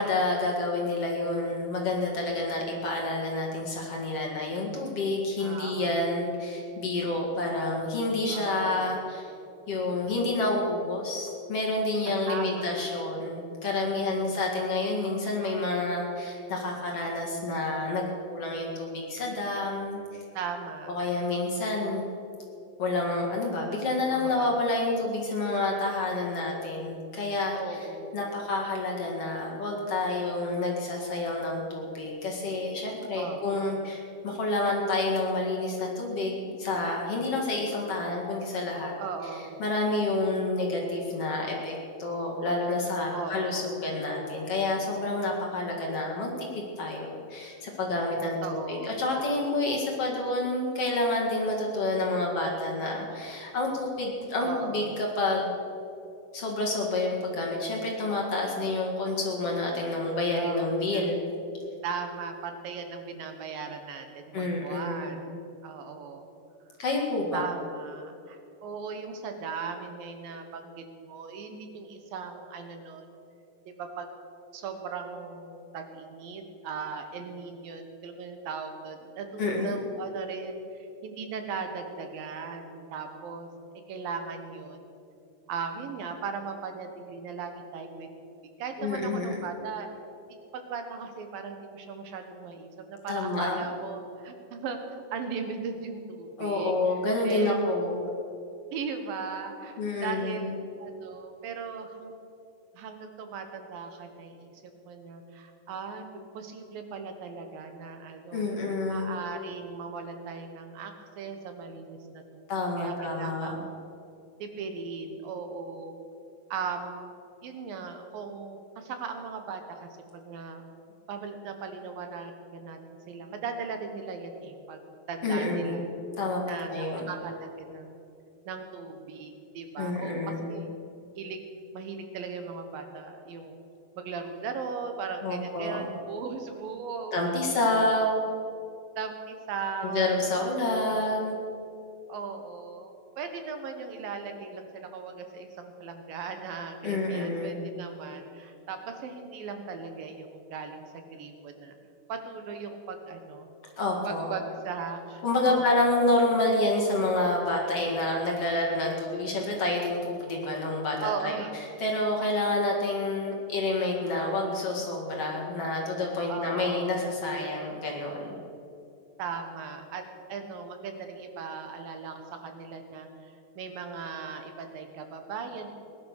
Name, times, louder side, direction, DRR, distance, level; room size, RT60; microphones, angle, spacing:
voice 1, 0.0-9.2 9.7-20.2 20.9-22.0 22.8-27.9 28.1-38.9 39.6-55.5 56.3-61.3 64.3-65.1 66.8-67.4 79.4-79.8 88.8-89.5 93.1-93.6 96.4-98.1 99.8-100.5 108.3-109.2 112.5-113.6 125.2-125.8 126.2-127.0 129.8-130.5 135.2-135.9 137.1-138.3 139.8-141.4 146.8-147.6 153.8-154.3 155.2-168.4, left 2 dB, 45° left, -1 dB, 2.8 m, -29 dB
voice 2, 5.4-6.0 8.3-8.9 12.1-12.9 14.0-14.5 20.3-20.9 24.1-24.6 27.5-28.3 33.2-33.7 39.0-39.6 43.1-43.7 48.4-48.9 54.4-54.9 60.3-61.0 61.8-66.3 67.3-73.1 73.7-74.1 74.5-83.5 83.9-84.9 85.5-88.1 88.6-89.9 90.5-96.9 97.2-98.0 98.7-100.5 100.8-102.1 102.7-104.5 104.9-106.1 106.3-108.5 108.9-112.5 112.8-113.6 114.4-116.0 116.5-117.1 117.4-120.6 121.1-124.8 125.1-125.9 126.4-128.0 128.5-130.7 131.2-131.4 131.7-133.6 134.0-137.5 139.0-140.1 140.4-141.0 142.1-151.7 152.1-153.5 154.0-156.1 161.0-161.5 166.3-167.0 169.2-170.0 170.3-175.7, right 5 dB, 75° right, 6 dB, 2.9 m, -38 dB
19.0 x 11.0 x 6.5 m, 2.7 s
omnidirectional pair, 4.2 m